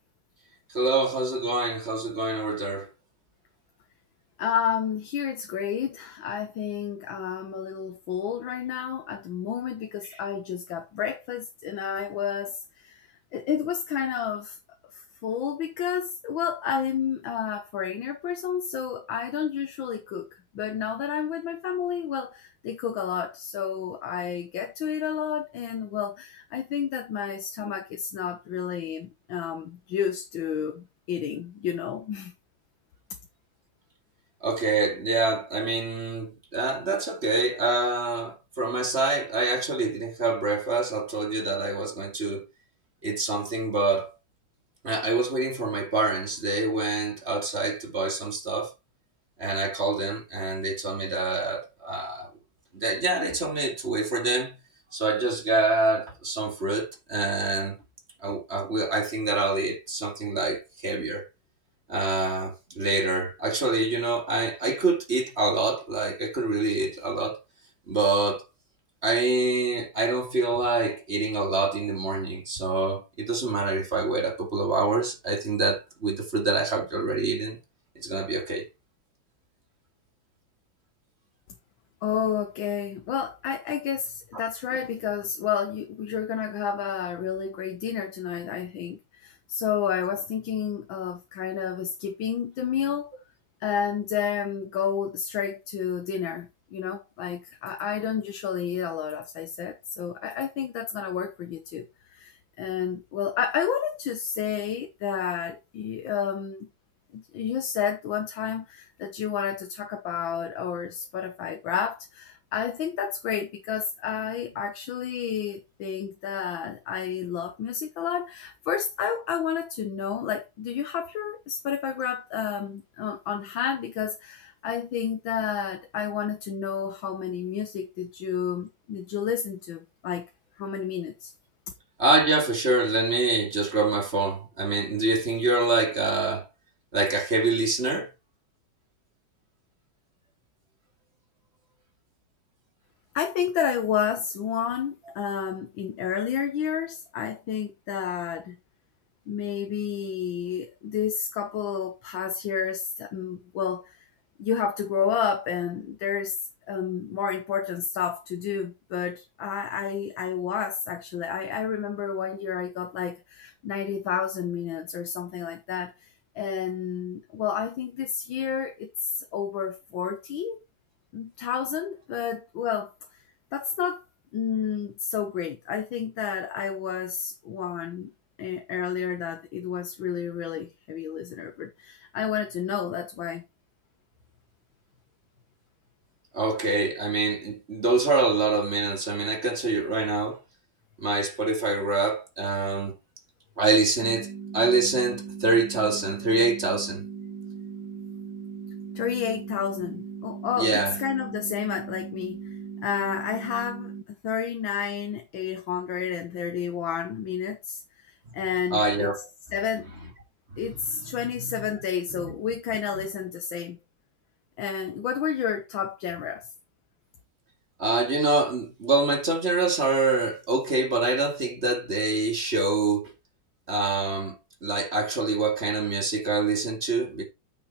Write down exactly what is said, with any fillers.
Hello, how's it going? How's it going over there? Um, here it's great. I think I'm a little full right now at the moment because I just got breakfast and I was it, it was kind of full because well I'm a foreigner person, so I don't usually cook. But now that I'm with my family, well, they cook a lot, so I get to eat a lot. And well, I think that my stomach is not really um, used to eating, you know. Okay, yeah, I mean, uh, that's okay. Uh, from my side, I actually didn't have breakfast. I told you that I was going to eat something, but I I was waiting for my parents. They went outside to buy some stuff, and I called them, and they told me that, uh, that yeah, they told me to wait for them. So I just got some fruit, and I, I will. I think that I'll eat something like heavier uh, later. Actually, you know, I, I could eat a lot, like I could really eat a lot, but I I don't feel like eating a lot in the morning, so it doesn't matter if I wait a couple of hours. I think that with the fruit that I have already eaten, it's gonna be okay. Oh, okay. Well, I, I guess that's right because, well, you, you're gonna have a really great dinner tonight, I think. So I was thinking of kind of skipping the meal and then go straight to dinner, you know? Like, I, I don't usually eat a lot, as I said. So I, I think that's gonna work for you too. And, well, I, I wanted to say that y- um, you said one time that you wanted to talk about our Spotify Wrapped. I think that's great because I actually think that I love music a lot. First, I, I wanted to know, like, do you have your Spotify Wrapped um, on, on hand? Because I think that I wanted to know how many music did you did you listen to? Like, how many minutes? Ah, yeah, for sure. Let me just grab my phone. I mean, do you think you're like a like a heavy listener? I think that I was one um, in earlier years. I think that maybe this couple past years, um, well, you have to grow up and there's um, more important stuff to do. But I, I, I was actually, I, I remember one year I got like ninety thousand minutes or something like that. And well, I think this year it's over forty thousand, but well, that's not mm, so great. I think that I was one uh, earlier that it was really, really heavy listener, but I wanted to know. That's why. Okay, I mean, those are a lot of minutes. I mean, I can tell you right now, my Spotify rap. Um, I listen it. I listened thirty thousand, thirty-eight thousand. thirty-eight thousand. Oh, oh, it's Yeah. kind of the same at, like me. Uh, I have thirty-nine eight hundred thirty-one minutes and Ah, yeah. it's seven it's twenty-seven days, so we kind of listen the same. And what were your top genres? Uh, you know, well, my top genres are okay, but I don't think that they show um like actually what kind of music I listen to.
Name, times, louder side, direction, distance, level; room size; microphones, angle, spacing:
voice 1, 0.7-2.9 34.4-42.5 43.0-44.1 44.8-48.7 49.4-52.3 52.7-54.5 54.9-57.8 58.2-61.2 61.9-67.4 67.9-68.4 69.0-77.6 78.0-78.7 132.0-136.5 136.9-138.1 186.3-190.4 191.0-192.9 193.6-197.0 200.6-201.0 208.7-209.2 211.4-211.6 212.1-212.3 212.9-213.0 217.8-223.1 223.7-224.4 224.6-227.2, right 3 dB, 35° right, 2.6 m, -26 dB
voice 2, 4.4-14.6 14.9-20.3 20.5-32.3 82.0-93.1 93.6-101.9 102.1-106.7 107.1-130.3 130.6-131.3 143.2-148.6 149.3-154.1 154.4-156.3 156.7-170.6 171.1-172.9 173.5-174.0 174.3-178.1 178.4-183.4 199.0-202.4 202.8-209.1 209.5-209.9 210.6-213.8 214.6-216.5, left 8 dB, 80° left, 1.8 m, -30 dB
sound 1, 194.0-204.0, right 7 dB, 90° right, 2.6 m, -38 dB
8.7 x 6.7 x 4.1 m
omnidirectional pair, 2.1 m